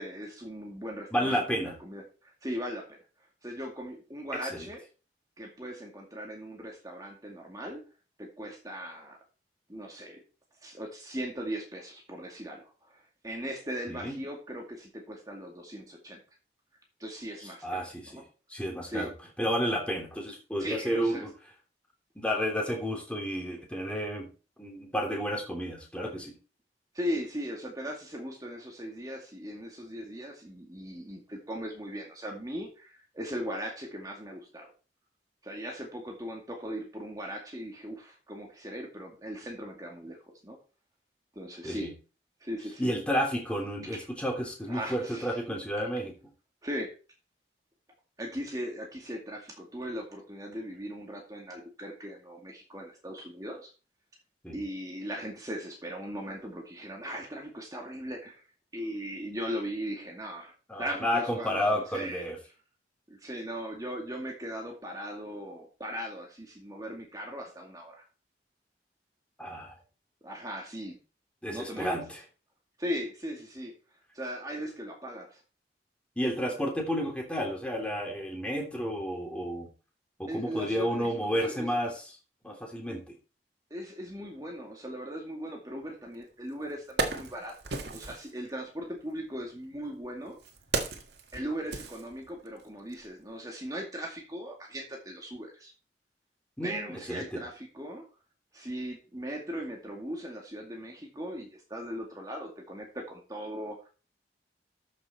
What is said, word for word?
es un buen restaurante. Vale la pena. Comida. Sí, vale la pena. O sea, yo comí un guarache Excelente. que puedes encontrar en un restaurante normal, te cuesta, no sé, ciento diez pesos, por decir algo. En este del Bajío, uh-huh. creo que sí te cuestan los doscientos ochenta. Entonces sí es más caro. Ah, sí, sí. ¿no? Sí es más sí. caro. Pero vale la pena. Entonces podría sí, ser entonces... un... darle darse gusto y tener un par de buenas comidas. Claro que sí. Sí, sí. O sea, te das ese gusto en esos seis días y en esos diez días y, y, y te comes muy bien. O sea, a mí es el guarache que más me ha gustado. O sea, ya hace poco tuve antojo de ir por un guarache y dije, uff, cómo quisiera ir, pero el centro me queda muy lejos, ¿no? Entonces, sí. sí. Sí, sí, sí. Y el tráfico, ¿no? He escuchado que es, que es muy ah, fuerte el tráfico en Ciudad de México. Sí, aquí sí, aquí sí hay tráfico. Tuve la oportunidad de vivir un rato en Albuquerque, Nuevo México, en Estados Unidos, sí. y la gente se desesperó un momento porque dijeron, ah, el tráfico está horrible, y yo lo vi y dije, no. no nada comparado con el D F. Sí, no, yo, yo me he quedado parado, parado, así, sin mover mi carro hasta una hora. Ah. Ajá, sí. Desesperante. No sí, sí, sí, sí. O sea, hay veces que lo apagas. ¿Y el transporte público qué tal? O sea, la, el metro o, o cómo el, podría uno moverse más, más fácilmente. Es, es muy bueno, o sea, la verdad es muy bueno, pero Uber también, el Uber es también muy barato. O sea, sí, el transporte público es muy bueno, el Uber es económico, pero como dices, ¿no? O sea, si no hay tráfico, aviéntate los Ubers. Pero no, si hay tráfico... Sí, metro y metrobús en la Ciudad de México y estás del otro lado, te conecta con todo,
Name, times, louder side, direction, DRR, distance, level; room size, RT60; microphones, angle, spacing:
voice 1, 0.0-3.0 3.4-4.8 5.4-7.8 8.2-9.2 9.7-10.2 10.6-16.2 17.0-18.2 18.9-19.1 20.6-21.3 26.9-34.7 35.4-40.6 41.4-41.9 42.4-42.9 43.8-44.0 44.7-45.4 46.6-46.9 48.2-53.7 54.5-58.4 58.7-62.3 63.1-68.0 70.2-71.0 71.5-72.0 72.8-73.7 74.1-75.4 80.3-81.7 83.7-90.4 91.3-95.7 96.6-98.0 98.5-103.9, equal, 20° right, 1 dB, 2.2 m, -39 dB
voice 2, 1.1-1.8 4.4-4.7 13.9-14.1 17.6-18.2 18.5-19.1 19.4-21.3 22.1-24.3 24.6-26.3 41.6-41.9 42.8-46.1 54.4-54.6 60.7-62.4 69.4-69.7 71.4-72.2 76.2-79.7 80.2-81.9 82.4-83.0 96.6-97.4, equal, 5° left, 0 dB, 3.2 m, -31 dB
Wood, 86.1-86.2 86.7-88.3 89.3-92.6 92.9-93.1, right 3 dB, 75° right, 1.7 m, -35 dB
13.5 x 6.1 x 4.3 m, 0.35 s
head